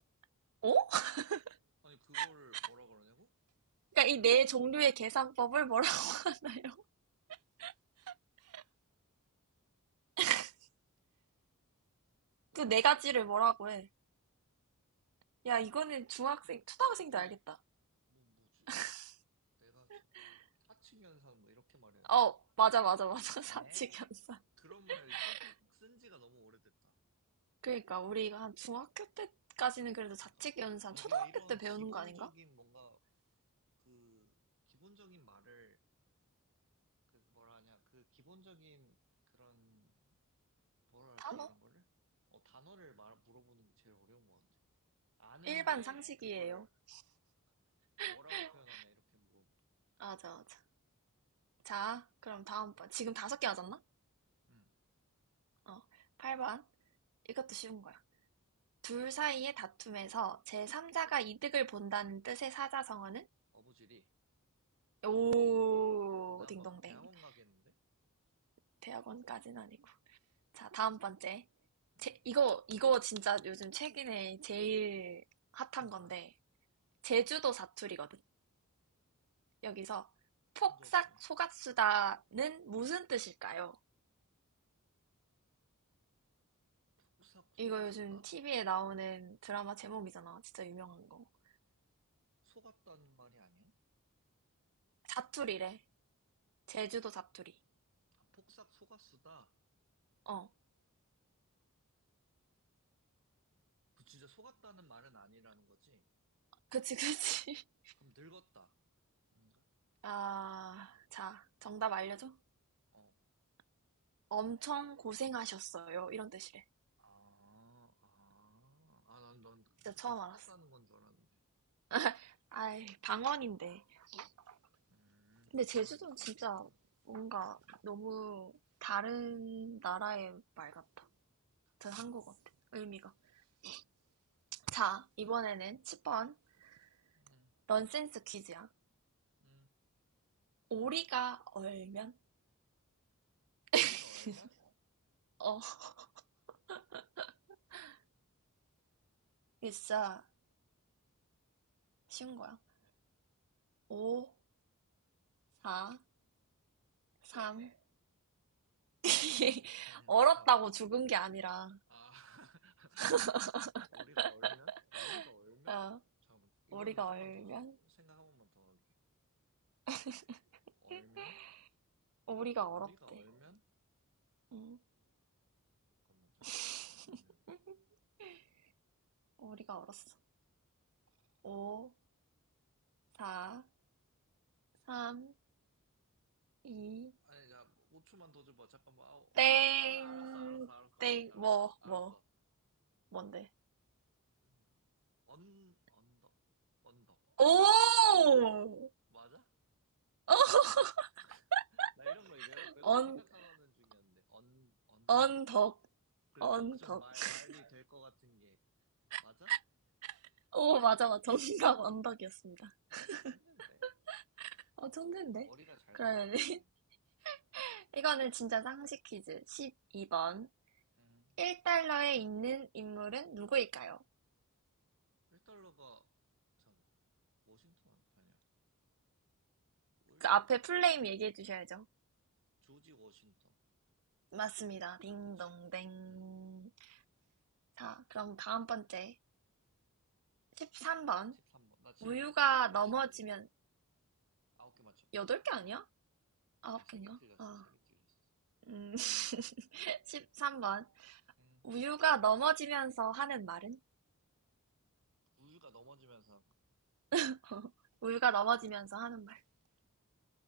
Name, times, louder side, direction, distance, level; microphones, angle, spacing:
voice 1, 0.6-1.6 2.1-2.3 3.9-6.8 7.6-7.7 8.1-8.2 8.5-8.6 10.2-10.5 12.5-13.9 15.4-17.6 18.7-19.1 19.9-20.4 22.1-24.4 24.9-25.5 27.6-29.3 29.6-32.1 41.2-41.5 45.5-46.6 48.0-48.5 50.0-50.4 51.7-53.8 55.7-55.8 56.2-56.6 57.3-58.0 58.8-63.3 65.0-66.9 68.8-69.8 70.5-71.4 72.0-75.2 75.5-76.3 77.0-78.1 79.6-80.1 80.6-83.8 87.6-91.2 95.1-95.8 96.7-97.4 100.3-100.5 106.7-107.6 110.0-112.4 114.3-116.6 120.0-120.3 121.9-123.8 124.1-124.5 125.5-126.7 127.1-128.5 128.8-130.8 131.8-132.3 132.7-133.1 133.6-133.8 134.7-136.3 137.7-138.7 140.7-142.1 143.7-144.3 145.4-146.1 146.7-147.3 147.7-148.0 149.6-150.2 152.1-152.6 153.9-154.3 155.6-156.0 157.3-157.7 159.0-161.8 163.0-163.9 164.2-164.5 164.9-165.2 165.7-166.0 166.7-167.7 169.9-170.4 170.9-171.5 172.3-172.9 174.5-174.8 176.4-177.2 177.5-177.8 178.2-178.4 179.4-180.0 181.4-181.9 183.2-183.6 184.9-185.3 186.6-187.1 189.4-190.7 191.0-192.1 193.1-193.5 197.4-198.9 200.3-201.1 201.5-202.1 202.6-203.2 205.1-205.7 206.4-207.4 209.1-209.2 209.5-209.6 210.0-210.2 210.5-213.4 213.8-215.5 216.0-216.6 217.2-220.5 221.4-224.0 230.2-231.9 234.3-236.7 237.8-239.1 240.6-241.4 242.0-243.4 245.1-245.8 246.6-247.6 248.7-251.2 251.6-253.8 257.1-257.7 258.0-259.4, right 8 dB, 80° right, 0.5 m, -35 dB
voice 2, 1.8-3.3 12.5-12.6 16.4-16.5 17.1-17.4 18.1-18.9 19.6-20.1 20.6-22.1 23.4-24.0 24.6-26.9 30.2-30.6 30.9-33.0 33.8-34.3 34.7-35.8 37.1-39.0 39.3-40.1 40.9-41.9 42.3-44.6 45.2-46.7 48.1-49.5 52.5-52.8 54.5-54.7 63.5-64.1 66.3-67.8 72.0-72.2 75.8-76.1 80.7-81.2 87.0-88.3 92.4-93.8 98.2-99.5 104.0-106.0 108.0-108.7 109.3-109.6 112.9-113.2 117.0-121.3 124.9-126.8 132.0-132.3 137.2-137.5 139.4-139.7 143.7-144.5 157.3-157.6 159.3-160.5 161.9-163.1 163.9-165.8 166.2-168.8 170.8-171.4 172.7-173.6 176.1-177.4 187.2-189.4 189.8-192.2 194.4-194.8 195.3-196.3 196.8-197.4 199.1-199.5 201.2-201.4 201.7-205.3 206.3-208.6 209.2-209.5 213.2-213.9 215.4-216.7 221.0-221.4 225.3-226.1 226.6-226.9 227.5-228.4 230.0-230.5 232.6-233.6 235.2-235.6 236.1-236.2 241.3-243.3 244.6-245.3 245.6-245.7 246.7-248.2 251.4-251.7 255.4-256.5, right 3 dB, 60° right, 4.6 m, -60 dB
head